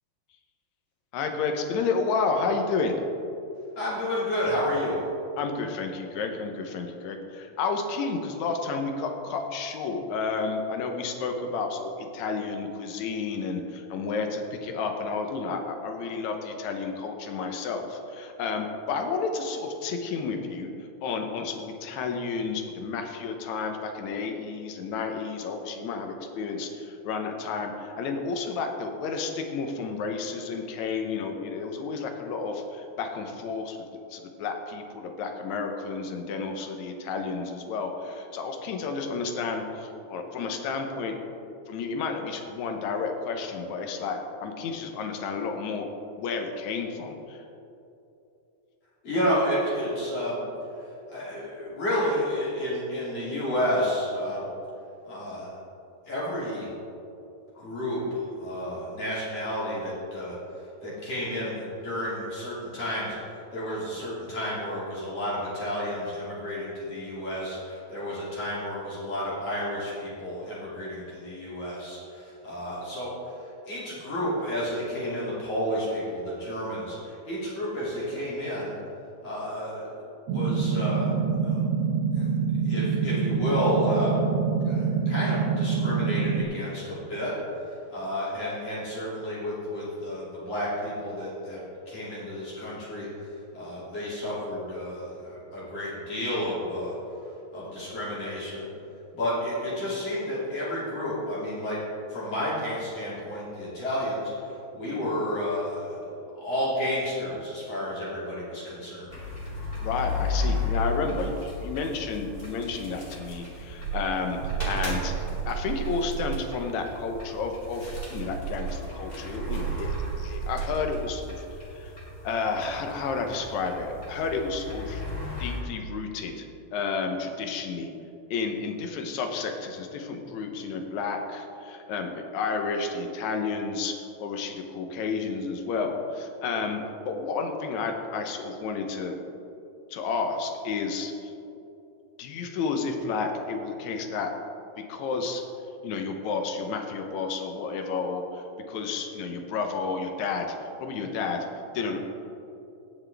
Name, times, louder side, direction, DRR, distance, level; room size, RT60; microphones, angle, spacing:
voice 1, 1.1-3.0 5.4-20.7 21.0-33.8 34.1-41.1 41.7-45.9 46.2-47.4 109.8-115.1 115.5-121.9 122.2-125.0 125.4-126.5 126.7-127.9 128.3-136.8 137.1-139.2 139.9-141.3 142.2-144.3 144.9-145.4 145.8-151.5 151.7-152.0, left 4 dB, 75° left, 4 dB, 2.2 m, -31 dB
voice 2, 3.8-5.0 49.0-50.4 51.1-54.4 55.1-55.6 56.1-56.7 57.6-60.4 60.8-78.8 79.2-79.9 80.3-81.1 81.4-81.6 82.1-82.3 82.7-84.2 84.6-91.6 91.9-96.9 97.5-98.7 99.1-101.8 102.1-109.1, equal, 55° left, -8 dB, 3.6 m, -31 dB
sound 1, 80.3-86.4, right 6 dB, 70° right, 2.0 m, -26 dB
sound 2, 109.1-125.6, left 2 dB, 15° left, 2.0 m, -35 dB
sound 3, 113.3-116.5 117.7-121.2, right 8 dB, 85° right, 2.0 m, -33 dB
18.0 x 6.2 x 3.4 m, 2.8 s
omnidirectional pair, 3.4 m